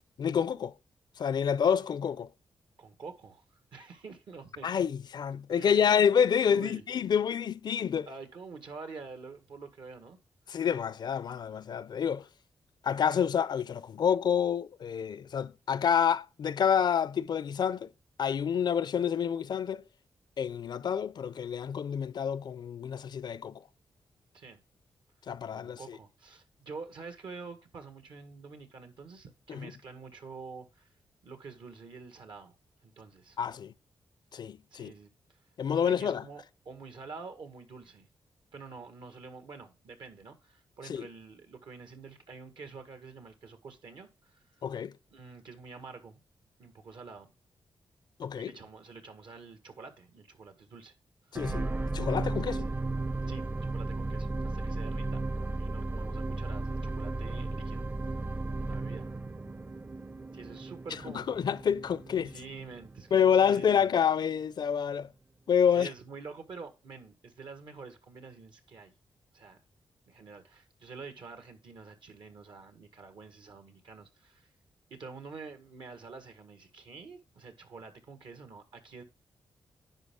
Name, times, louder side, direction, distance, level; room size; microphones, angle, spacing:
voice 1, 0.2-0.7 1.2-2.3 4.6-8.1 10.5-12.2 12.8-17.9 18.2-19.8 20.4-23.6 25.3-26.0 29.5-29.7 33.4-33.7 34.3-34.9 35.6-36.2 40.9-41.1 44.6-44.9 48.2-48.5 51.3-52.6 61.1-62.3 63.1-65.1 65.5-65.9, left 7 dB, 60° left, 0.4 m, -28 dB
voice 2, 2.8-3.4 3.7-4.7 5.6-5.9 6.4-6.8 8.1-10.2 24.3-24.6 25.5-30.9 31.2-32.5 32.8-33.4 34.7-35.1 35.7-38.1 38.5-44.6 45.1-46.2 46.6-47.3 48.3-50.9 51.3-51.4 52.5-52.8 53.3-57.8 58.7-59.1 60.3-61.3 62.3-63.8 65.7-68.9 69.3-69.6 70.1-74.5 74.9-79.0, right 4 dB, 75° right, 1.5 m, -47 dB
sound 1, 51.3-63.7 64.3-64.4, right 2 dB, 25° right, 0.5 m, -35 dB
9.9 x 4.6 x 3.6 m
cardioid pair, 70°, 8 cm